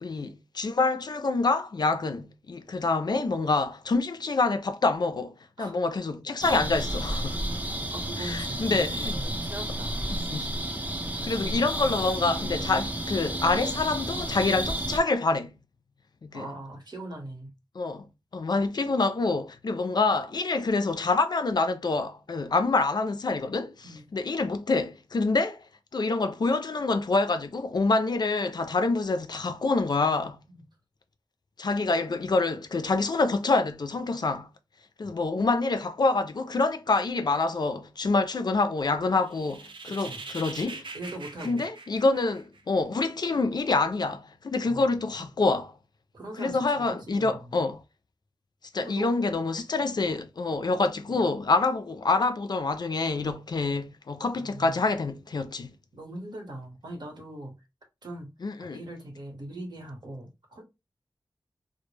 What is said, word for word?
이 주말 출근과 야근, 이, 그 다음에 뭔가 점심시간에 밥도 안 먹어. 그냥 뭔가 계속 책상에 앉아 있어. 근데 대단하다. 그래도 이런 걸로 뭔가 근데 자, 그 아래 사람도 자기랑 똑같이 하길 바래. 그, 아, 피곤하네. 어, 어, 많이 피곤하고 그리고 뭔가 일을 그래서 잘하면은 나는 또 어, 아무 말 안 하는 스타일이거든. 근데 일을 못해. 근데 또 이런 걸 보여주는 건 좋아해가지고 오만 일을 다 다른 부서에서 다 갖고 오는 거야. 자기가 이거, 이거를 그 자기 손을 거쳐야 돼 또 성격상. 그래서 뭐 오만 일을 갖고 와가지고 그러니까 일이 많아서 주말 출근하고 야근하고 그러 그러지. 일도 못하고. 근데 이거는 어 우리 팀 일이 아니야. 근데 그거를 또 갖고 와. 그런 그래서 사람 하여간 있어야지. 이런 어 진짜 이런 게 너무 스트레스 어 여가지고 알아보고 알아보던 와중에 이렇게 어, 커피챗까지 하게 된- 되었지. 너무 힘들다. 아니, 나도 좀 응응 일을 되게 느리게 하고, 컷-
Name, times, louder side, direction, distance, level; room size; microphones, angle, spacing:
voice 1, 0.0-7.4 8.2-9.1 10.3-10.6 11.2-15.6 16.2-16.5 17.8-23.9 24.1-25.6 25.9-30.4 31.6-34.5 35.0-40.9 41.4-45.7 46.4-47.8 48.7-55.7 58.4-58.8, left 3 dB, 60° left, 0.3 m, -26 dB
sound 1, 6.4-15.0, right 1 dB, 20° right, 0.5 m, -31 dB
voice 2, 7.9-10.1 16.3-17.5 23.8-24.2 30.5-30.6 39.8-40.2 40.9-41.6 44.6-44.9 46.1-47.6 48.8-49.4 50.8-50.9 54.3-54.8 55.9-57.5 58.0-58.3 58.6-60.6, right 1 dB, 60° right, 1.0 m, -41 dB
sound 2, 39.2-42.8, right 3 dB, 80° right, 0.5 m, -42 dB
2.0 x 2.0 x 3.1 m
wide cardioid pair, 55°, 8 cm